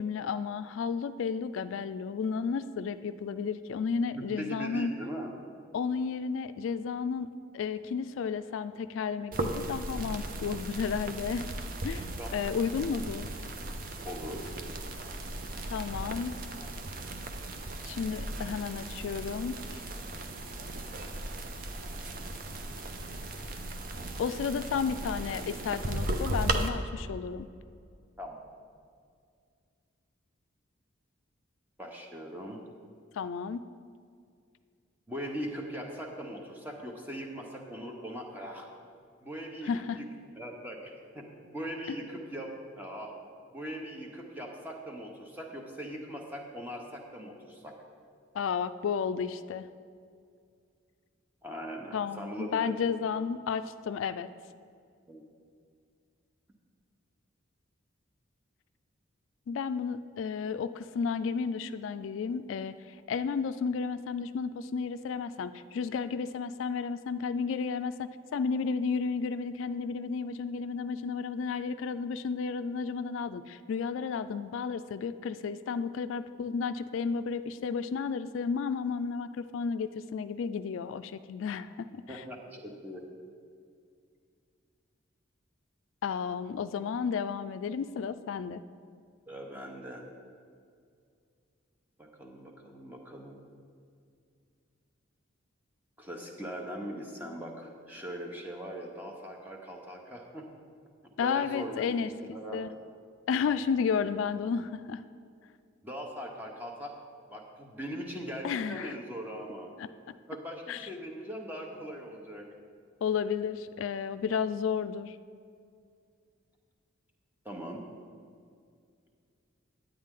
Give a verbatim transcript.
Ama hallu belluga bellu. Bundan nasıl rap yapılabilir ki? Onun yerine Ceza'nın onun yerine Ceza'nın e, kini söylesem tekerlemekle daha mantıklı olur herhalde. e, uygun mu bu? Olur. Tamam. Şimdi hemen açıyorum. O sırada sen bir tane istersen oku, ben de onu açmış olurum. Tamam. Başlıyorum. Tamam. Bu evi yıkıp yaksak da mı otursak, yoksa yıkmasak onu ona... Ah. Bu evi yıkıp yaksak... Bu evi yıkıp yap... Ah. Bu evi yıkıp yapsak da mı otursak, yoksa yıkmasak, onarsak da mı otursak? Aa bak bu oldu işte. Aynen. Tamam. Ben Ceza'nı açtım, evet. Ben bunu e, o kısımdan girmeyeyim de şuradan gireyim. E, Elemem dostumu göremezsem, düşmanın postunu yere seremezsem, rüzgar gibi esemezsem, veremezsem, kalbin geri gelemezsen, sen beni bilemedin, yüreğini göremedin, kendini bilemedin, yamacın gelemedin, amacına varamadın, her yeri karaladın, başında yaradın, acımadan aldın, rüyalara daldın, bağlarsa, gök kırsa, İstanbul Kaliber Pulundan çıktı, en baba rap işte başına alırsa, mama mama mikrofonu getirsine gibi gidiyor o şekilde. um, o zaman devam edelim, sıra sende. Ben de. Bakalım bakalım bakalım. Klasiklerden mi gitsen, bak şöyle bir şey var ya, dal sarkar kal tarkar. Aa, evet en eskisi. Şimdi gördüm ben de onu. Dal sarkar kal tarkar. Bak bu benim için gerçekten en zor ama. Bak başka bir şey deneyeceğim, daha kolay olacak. Olabilir. Ee, o biraz zordur. Tamam.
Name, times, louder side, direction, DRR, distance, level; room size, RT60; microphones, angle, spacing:
voice 1, 0.0-4.9 5.7-7.3 7.5-11.5 11.8-13.3 15.7-16.4 17.8-19.8 24.2-27.5 33.1-33.6 39.6-40.0 41.9-42.0 48.3-49.7 51.9-54.3 59.5-82.2 86.0-88.6 101.2-102.1 102.5-102.7 103.3-105.0 108.4-108.9 109.8-109.9 110.7-110.9 113.0-115.2, left 6 dB, 75° left, 12 dB, 0.3 m, -32 dB
voice 2, 4.4-5.3 12.2-12.5 14.0-14.5 28.2-28.4 31.8-32.6 35.1-38.7 39.2-39.7 40.0-40.1 40.4-43.1 43.5-47.7 51.4-52.8 55.1-55.2 82.1-83.0 89.3-90.1 92.0-93.4 96.0-100.5 101.2-102.6 105.8-106.9 107.3-109.7 110.3-112.5 117.4-117.8, equal, 10° right, 0 dB, 0.9 m, -40 dB
beer foam - old record, 9.3-26.7, right 2 dB, 45° right, 0.6 m, -36 dB
10.5 x 8.9 x 3.7 m, 2.3 s
head